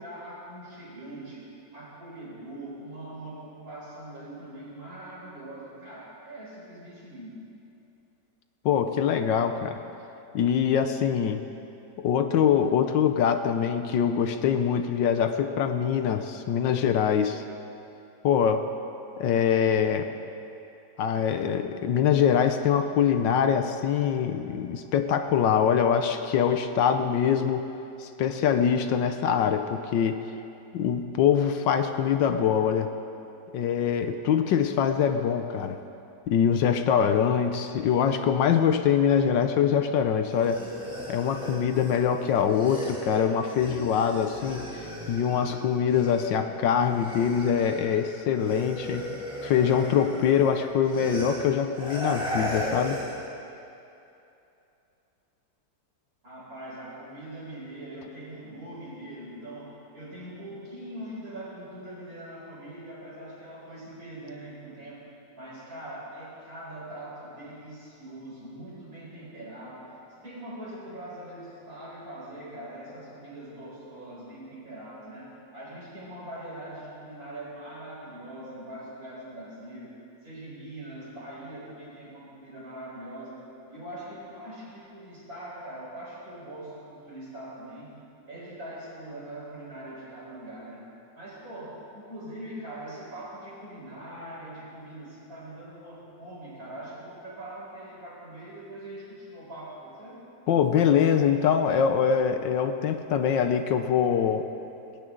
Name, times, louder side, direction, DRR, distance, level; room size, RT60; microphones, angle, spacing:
voice 1, 0.0-1.5 1.7-7.4 56.2-65.1 65.3-70.0 70.2-80.0 80.2-87.9 88.3-90.9 91.1-100.2, right 1 dB, 50° right, -5 dB, 5.1 m, -42 dB
voice 2, 8.6-9.8 10.3-11.4 12.0-17.4 18.2-18.7 19.2-20.1 21.0-27.7 28.0-30.2 30.7-32.9 33.5-35.8 36.3-40.6 41.1-49.1 49.4-53.0 100.5-104.5, left 8 dB, 75° left, 8 dB, 1.4 m, -24 dB
sound 1, 40.2-46.5 46.7-53.3, equal, 5° right, 2.4 m, -37 dB
20.0 x 17.5 x 3.9 m, 2.8 s
omnidirectional pair, 2.1 m